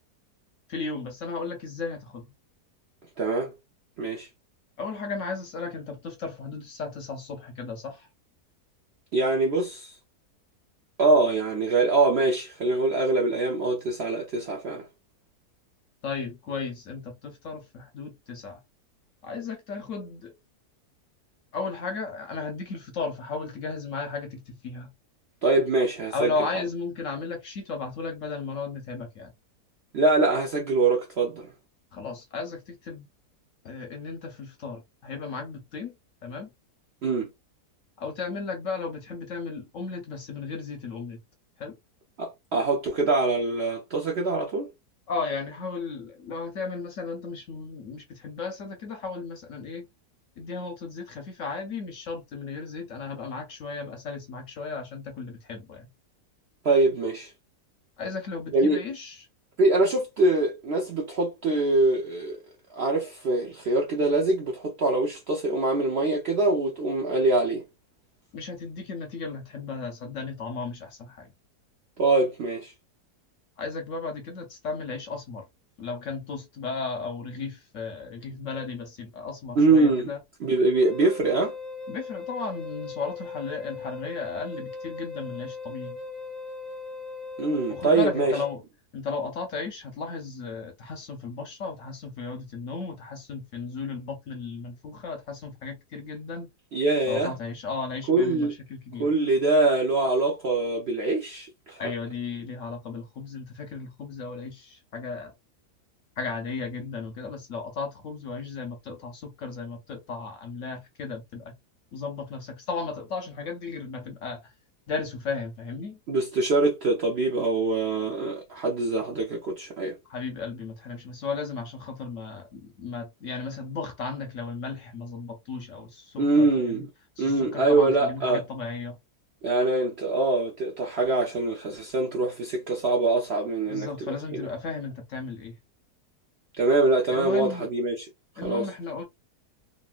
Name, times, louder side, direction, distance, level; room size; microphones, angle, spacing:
voice 1, 0.7-2.3 4.8-8.1 16.0-18.6 19.2-20.3 21.5-24.9 26.1-29.3 31.9-33.1 33.6-35.9 36.2-36.5 38.0-41.2 41.6-41.8 45.1-49.9 50.4-55.9 58.0-59.3 68.3-71.3 73.6-75.5 75.8-80.2 81.9-86.0 87.7-88.6 88.9-96.5 97.0-99.1 101.8-105.3 106.2-111.5 111.9-114.5 114.9-116.0 120.1-126.8 127.2-129.0 133.7-135.5 137.1-137.7 138.4-139.0, left 4 dB, 65° left, 0.8 m, -35 dB
voice 2, 3.2-3.5 4.0-4.3 9.1-9.9 11.0-14.9 25.4-26.6 29.9-31.5 37.0-37.3 42.2-44.7 56.6-57.3 58.5-58.8 59.6-62.4 62.7-67.6 72.0-72.7 79.6-80.1 80.4-81.5 87.4-88.3 96.7-97.3 98.1-98.5 99.0-101.8 116.1-119.9 126.2-126.9 127.2-128.4 129.4-134.5 136.6-138.1 138.4-138.7, right 2 dB, 65° right, 0.6 m, -24 dB
Wind instrument woodwind instrument, 80.7-88.6, left 4 dB, 40° right, 1.5 m, -38 dB
3.0 x 2.5 x 2.3 m
omnidirectional pair, 1.7 m